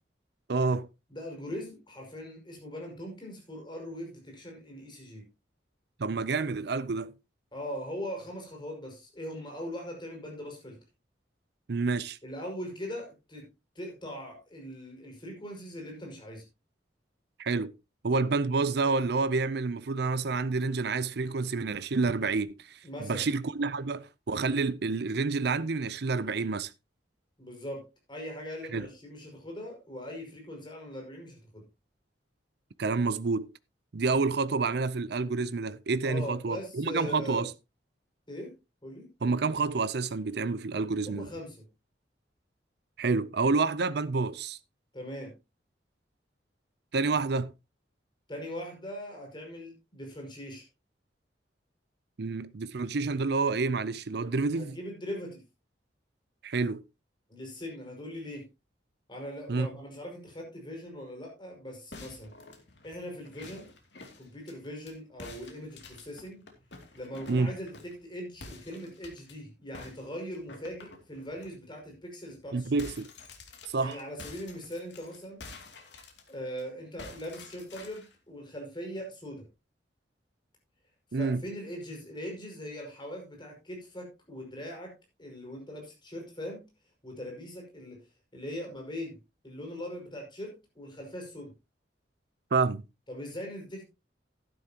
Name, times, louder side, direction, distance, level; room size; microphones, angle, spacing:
voice 1, 0.5-0.9 6.0-7.1 11.7-12.2 17.4-17.7 18.0-26.7 28.7-28.9 32.8-33.5 33.9-37.5 39.2-41.3 43.0-44.6 46.9-47.5 52.2-54.8 56.4-56.8 59.5-59.7 67.3-67.5 72.5-73.1 73.7-74.0 81.1-81.4 92.5-92.8, right 4 dB, 65° right, 0.6 m, -28 dB
voice 2, 1.1-5.3 7.5-10.8 12.2-13.5 13.8-16.4 22.8-23.3 27.4-31.6 36.0-37.5 38.3-38.6 38.8-39.1 41.1-41.6 44.9-45.3 48.3-50.6 54.5-55.4 57.3-58.5 59.1-62.3 62.8-63.7 64.2-66.5 66.9-72.8 73.8-75.4 76.3-79.4 81.1-84.9 85.2-86.6 87.0-88.0 88.3-89.2 89.4-91.5 93.1-93.9, equal, 25° left, 5.5 m, -41 dB
sound 1, 61.9-64.9 65.2-68.0 68.4-69.3 69.7-71.5 71.9-72.1 72.3-76.6 77.0-78.2, left 3 dB, 70° left, 2.6 m, -49 dB
12.5 x 11.0 x 2.9 m
head